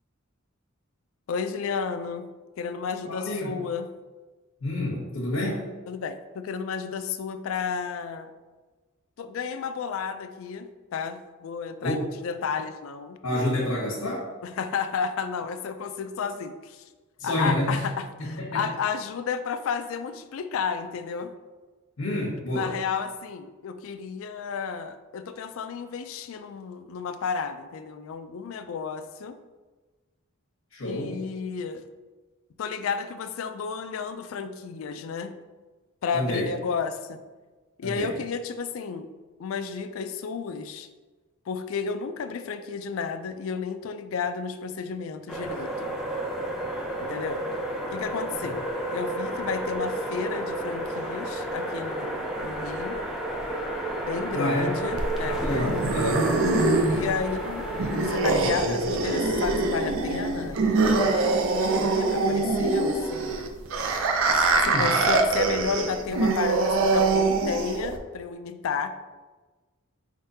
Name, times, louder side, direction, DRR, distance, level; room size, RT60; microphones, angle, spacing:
voice 1, 1.3-2.2 2.6-3.9 5.9-8.3 9.2-13.2 14.4-16.8 17.2-21.3 22.2-29.4 30.8-31.8 32.6-35.3 36.0-37.2 37.8-39.1 39.4-40.9 41.5-45.9 47.0-47.4 47.9-53.0 54.0-55.5 56.9-61.4 61.8-63.5 64.6-68.9, left 6 dB, 70° left, 10 dB, 0.3 m, -32 dB
voice 2, 3.1-3.6 4.6-5.7 11.8-12.0 13.2-14.3 17.2-17.9 18.2-18.6 22.0-22.7 30.7-31.2 36.1-36.5 37.8-38.1 48.4-48.5 54.3-54.7 55.2-56.3 64.6-64.9, left 1 dB, 85° left, -5 dB, 1.1 m, -28 dB
sound 1, 45.3-58.3, right 1 dB, ahead, 0.5 m, -31 dB
sound 2, 55.0-68.0, right 3 dB, 70° right, 0.5 m, -24 dB
4.5 x 3.6 x 2.7 m, 1.3 s
head